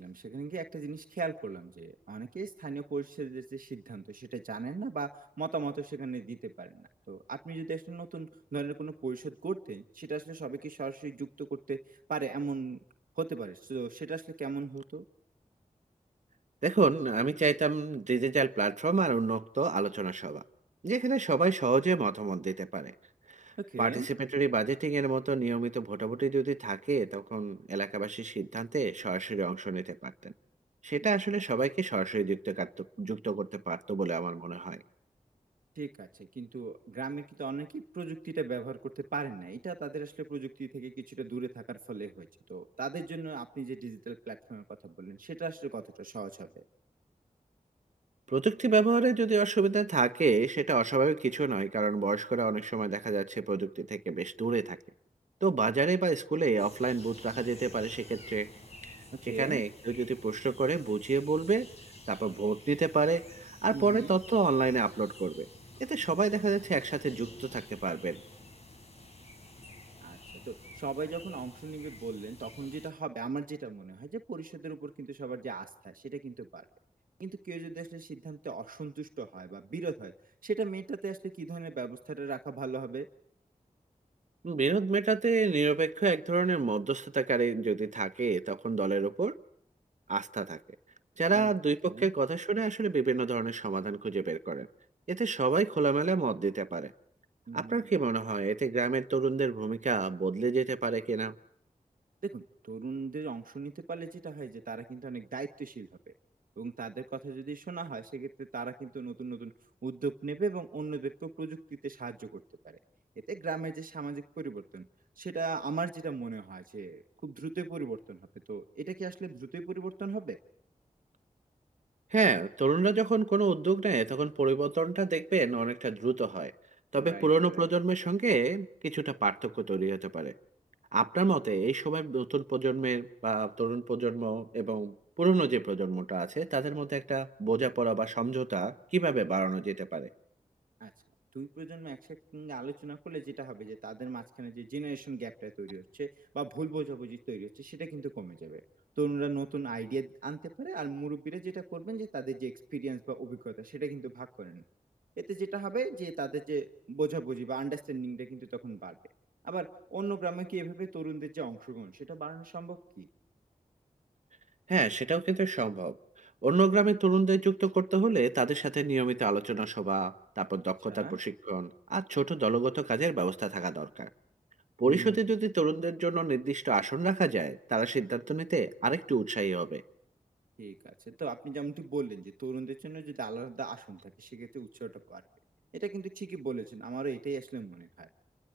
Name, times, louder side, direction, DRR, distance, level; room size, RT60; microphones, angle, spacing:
voice 1, 0.0-12.8 13.1-15.0 23.7-24.1 31.1-31.2 35.7-46.5 59.2-59.6 63.7-64.2 70.0-70.2 70.4-76.6 77.2-80.1 80.4-83.1 91.3-91.6 91.8-92.1 97.5-97.9 102.2-105.9 106.6-109.5 109.8-111.6 111.8-112.8 113.3-114.9 115.2-120.4 127.0-127.7 140.8-140.9 141.3-142.0 142.3-146.1 146.3-148.6 149.0-154.6 155.2-158.9 159.4-163.1 170.9-171.2 174.9-175.2 180.6-185.2 185.7-188.1, right 4 dB, 90° right, 4 dB, 1.3 m, -38 dB
voice 2, 16.6-20.4 20.8-22.9 23.4-23.5 23.8-30.3 30.8-34.8 48.3-54.8 55.4-58.5 58.9-61.7 62.1-65.5 65.8-68.2 84.4-89.3 90.1-90.6 91.2-94.7 95.1-96.9 97.5-101.3 122.1-126.5 126.9-130.3 130.9-140.1 164.7-166.0 166.4-174.1 174.8-179.8, right 4 dB, 60° right, 13 dB, 1.2 m, -29 dB
sound 1, 56.6-72.9, left 1 dB, 50° left, 5.5 m, -51 dB
29.0 x 22.0 x 9.1 m, 0.66 s
wide cardioid pair, 50°, 14 cm